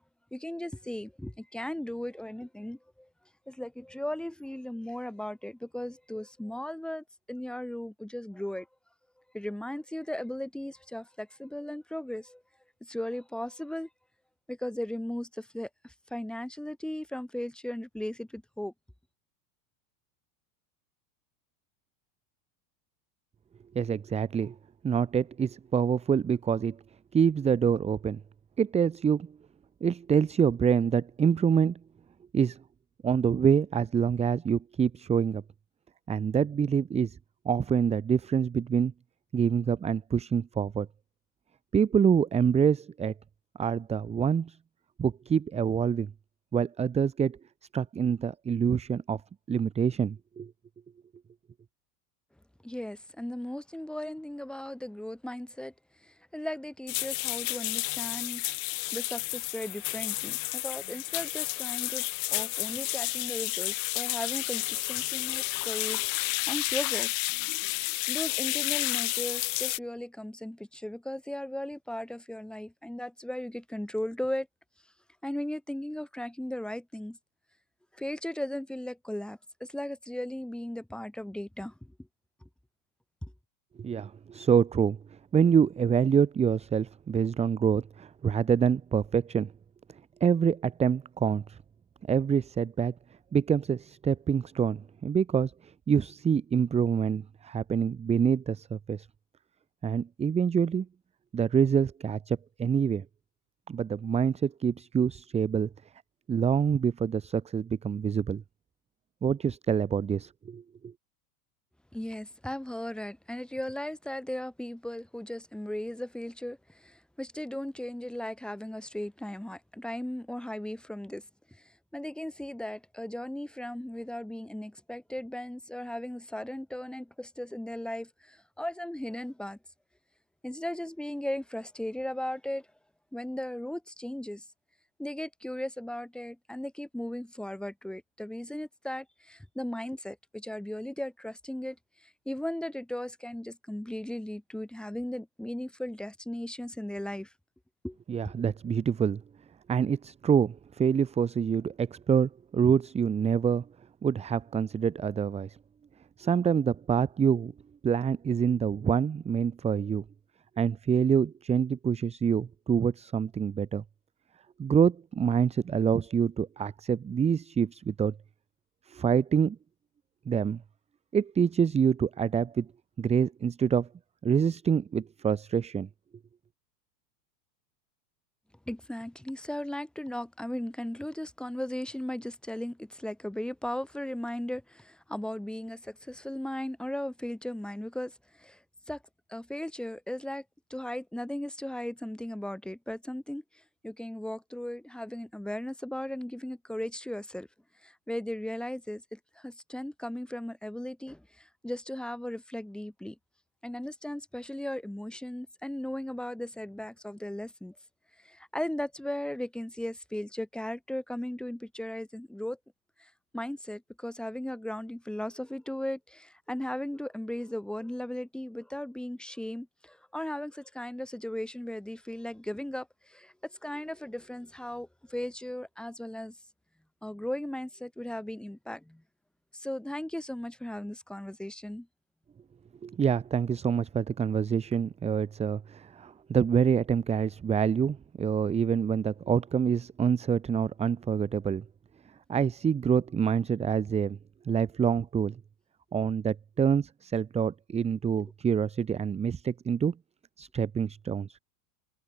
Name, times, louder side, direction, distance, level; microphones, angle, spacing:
voice 1, 0.3-3.1 3.5-8.7 9.3-12.4 12.8-13.9 14.5-18.7 52.6-55.7 56.0-67.1 68.1-74.5 75.2-77.2 77.9-81.9 83.2-83.3 111.9-121.2 121.5-129.6 130.4-132.7 133.1-134.5 135.0-147.3 147.8-148.0 178.7-189.0 189.3-190.4 190.7-197.5 197.8-203.2 203.6-207.8 208.2-212.6 213.0-226.4 227.0-229.0 229.5-231.9, left 1 dB, ahead, 5.2 m, -37 dB
voice 2, 23.7-24.5 24.8-26.8 27.1-28.2 28.6-29.3 29.8-31.8 32.3-32.6 33.0-35.4 36.1-37.2 37.4-38.9 39.3-40.9 41.7-43.1 43.6-44.6 45.0-46.1 46.5-47.4 47.7-49.2 49.5-50.5 83.8-85.0 85.3-89.5 90.2-91.6 92.1-92.9 93.3-99.1 99.8-100.9 101.3-103.0 103.7-105.7 106.3-108.4 109.2-110.9 148.1-149.2 149.7-153.6 154.0-155.6 156.2-157.5 157.8-160.0 160.6-163.8 164.6-168.1 168.9-169.6 170.3-170.6 171.1-172.7 173.0-173.9 174.2-175.9 232.8-241.6 242.3-244.2 244.4-245.4 245.9-249.9 250.4-251.4, right 7 dB, 15° right, 1.2 m, -26 dB
sound 1, 56.9-69.8, left 24 dB, 55° left, 2.3 m, -31 dB
supercardioid pair, 145°, 46 cm